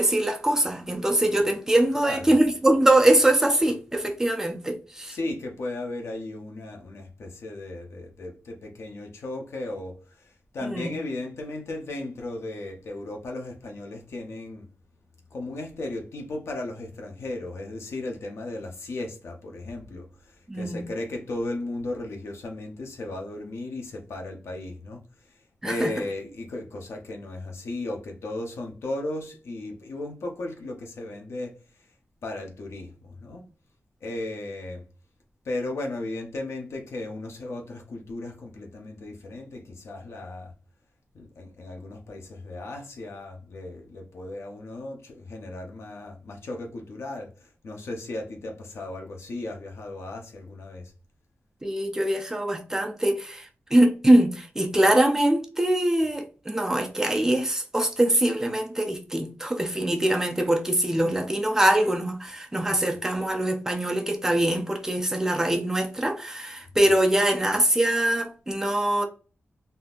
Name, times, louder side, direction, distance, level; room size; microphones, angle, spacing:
voice 1, 0.0-5.1 10.6-10.9 20.5-20.9 25.6-25.9 51.6-53.4 53.7-69.1, right 1 dB, 10° right, 0.5 m, -23 dB
voice 2, 1.9-2.3 5.1-10.0 10.2-14.7 15.3-25.0 25.6-31.5 32.2-33.5 34.0-34.8 35.4-40.5 41.1-50.9, left 2 dB, 80° left, 0.8 m, -35 dB
3.6 x 2.7 x 2.4 m
wide cardioid pair, 160°, 4 cm